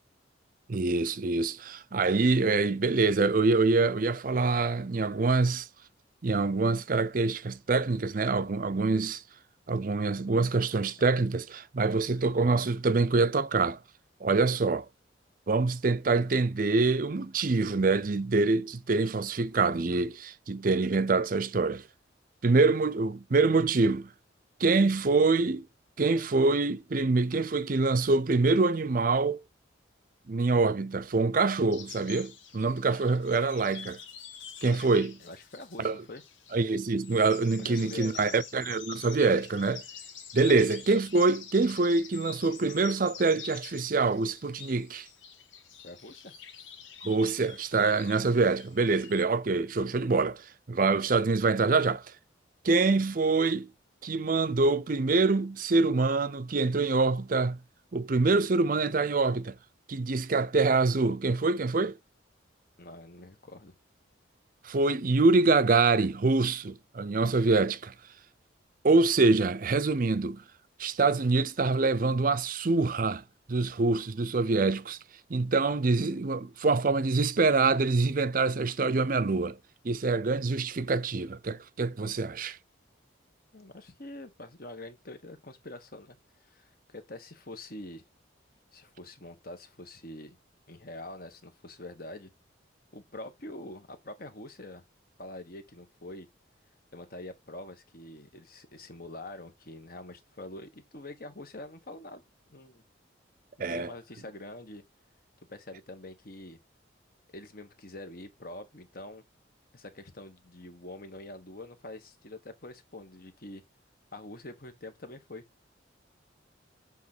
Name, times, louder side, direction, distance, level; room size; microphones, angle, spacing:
voice 1, 0.7-5.7 6.2-9.2 9.7-13.8 14.2-14.9 15.5-21.8 22.4-24.1 24.6-25.6 26.0-29.4 30.3-34.0 34.6-35.1 35.8-36.0 36.5-39.8 40.3-45.1 47.0-52.0 52.6-53.7 54.0-57.6 57.9-59.6 59.9-61.9 64.6-67.9 68.8-70.4 70.8-73.2 73.5-75.0 75.3-79.6 79.8-82.6 103.6-103.9, right 3 dB, 45° right, 0.5 m, -25 dB
sound 1, 31.7-49.2, left 7 dB, 80° left, 1.5 m, -47 dB
voice 2, 34.7-36.2 37.6-38.4 40.5-40.6 45.8-46.3 62.8-63.7 83.5-86.2 86.4-88.0 88.7-90.4 90.7-92.3 92.9-94.8 95.2-96.3 96.9-102.8 103.7-104.8 105.5-106.6 107.3-109.2 109.7-113.6 114.1-115.4, left 1 dB, 50° left, 1.5 m, -45 dB
7.3 x 3.7 x 6.1 m
head